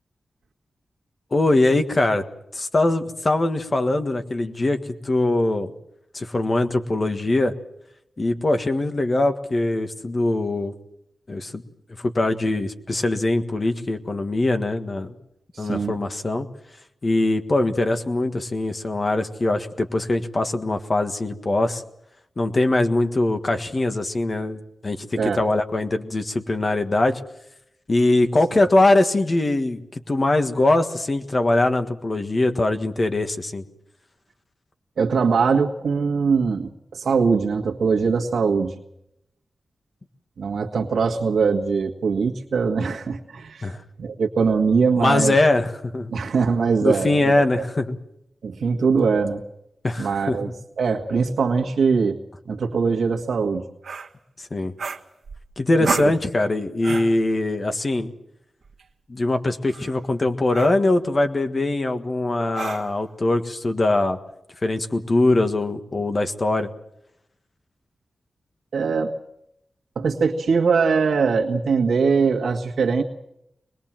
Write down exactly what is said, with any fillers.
Oi, e aí, cara? Tu estava estava me falando naquele dia que tu se formou em antropologia e, pô, achei muito legal porque eu estudo, eu estudo, eu fui para a área de especializei em política e economia, né, na, na minha Sim, formação e, pô, me interessa muito, assim, são áreas que eu acho que depois que a gente passa de uma fase, assim, de pós, não tem mais muito caixinhas, assim, né? A gente tem que é. trabalhar com a interdisciplinaridade. E qual que é a tua área assim de que tu mais gosta assim de trabalhar na antropologia, tua área de interesse assim? Eu trabalho com saúde, né? Antropologia da saúde. Não é tão próximo da, de política, né? De economia, Mas mas, é, mas no fim é. é, né? Enfim, tudo é, né? Mas é, principalmente antropologia da saúde. Sim. Que interessante, cara. E, e, assim, de uma perspectiva contemporânea, ou tu vai beber em algum ah, autor que estuda diferentes culturas ou, ou da história? A perspectiva é entender as diferenças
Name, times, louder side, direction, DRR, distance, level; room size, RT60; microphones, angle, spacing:
voice 1, 1.3-2.2 2.5-5.7 6.1-7.5 8.2-10.7 11.3-11.6 12.0-15.1 15.6-16.5 17.0-21.8 22.4-27.2 27.9-33.6 43.6-43.8 45.0-46.1 46.8-47.9 49.8-50.4 54.4-54.7 55.6-58.1 59.1-64.2 64.6-66.7, left 2 dB, 30° left, 7 dB, 1.6 m, -22 dB
voice 2, 15.5-15.9 25.2-25.4 35.0-38.7 40.4-43.7 44.0-45.4 46.1-47.6 48.4-49.4 50.0-50.5 50.8-52.2 52.5-53.6 68.7-69.1 69.9-73.0, right 5 dB, 85° right, 1 dB, 1.7 m, -21 dB
sound 1, 53.8-54.1 54.8-55.4 55.8-56.2 56.8-57.2 58.6-58.8 59.7-60.0 60.5-60.8 62.5-63.0, right 5 dB, 70° right, 1.8 m, -30 dB
25.0 x 20.5 x 7.5 m, 0.79 s
wide cardioid pair, 165°, 0 cm